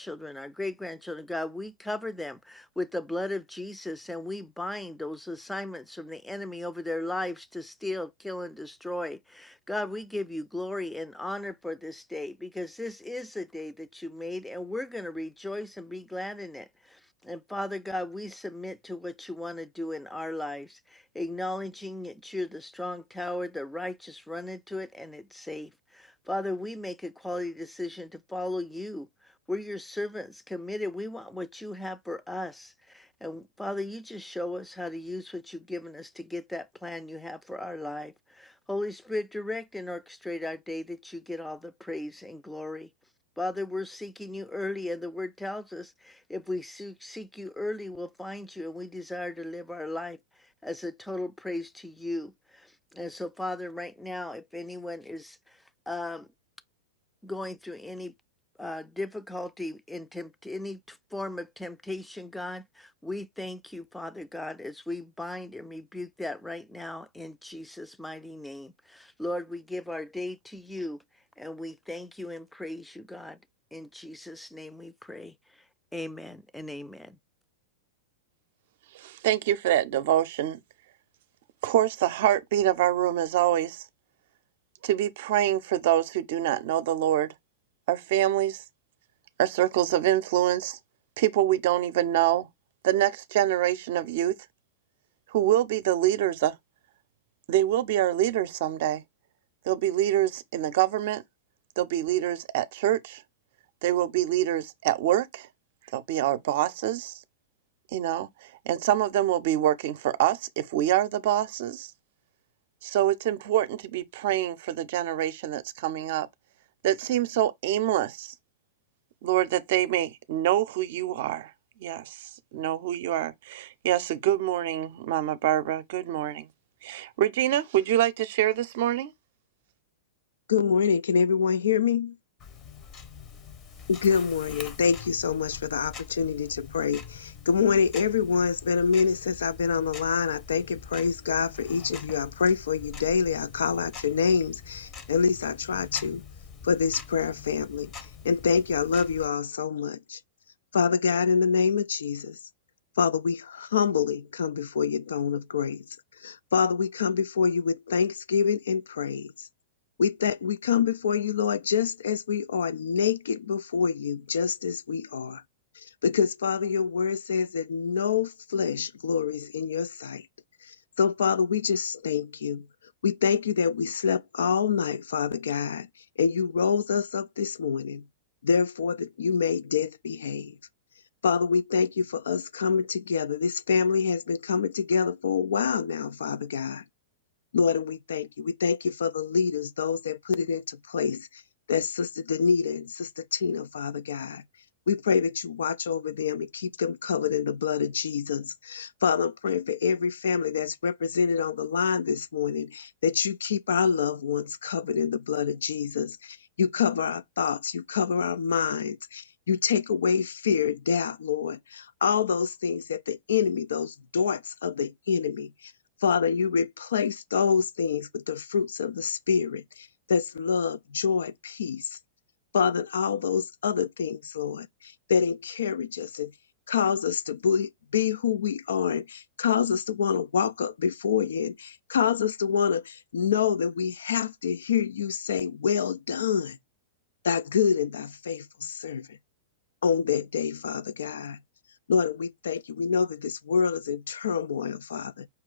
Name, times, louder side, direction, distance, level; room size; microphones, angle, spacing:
voice 1, 0.0-42.9 43.4-56.3 57.2-58.1 58.6-71.0 71.4-73.4 73.7-75.6 75.9-77.2, left 1 dB, 5° left, 0.4 m, -36 dB
voice 2, 78.9-80.6 81.6-83.8 84.8-87.3 87.9-88.6 89.4-90.8 91.2-92.5 92.8-94.3 95.3-96.5 97.5-99.0 99.7-101.2 101.8-103.2 103.8-105.5 105.9-107.2 107.9-108.3 108.7-111.9 112.8-116.3 116.8-118.3 119.2-121.5 121.8-126.5 126.8-129.1, right 12 dB, 60° right, 0.6 m, -25 dB
voice 3, 130.5-132.2 133.9-146.2 146.6-147.9 148.2-150.2 150.7-152.4 153.0-155.8 156.2-159.5 160.0-165.4 165.8-170.3 170.6-172.7 173.0-175.9 176.2-178.0 178.4-180.6 181.2-186.8 187.5-191.4 191.7-194.4 194.9-215.7 216.0-222.0 222.5-226.3 226.7-236.6 237.2-239.1 239.8-241.4 241.9-245.3, left 6 dB, 80° left, 0.3 m, -26 dB
Tick-tock, 132.4-149.3, left 6 dB, 35° left, 0.8 m, -44 dB
5.5 x 2.4 x 3.7 m
hypercardioid pair, 105°, 0 cm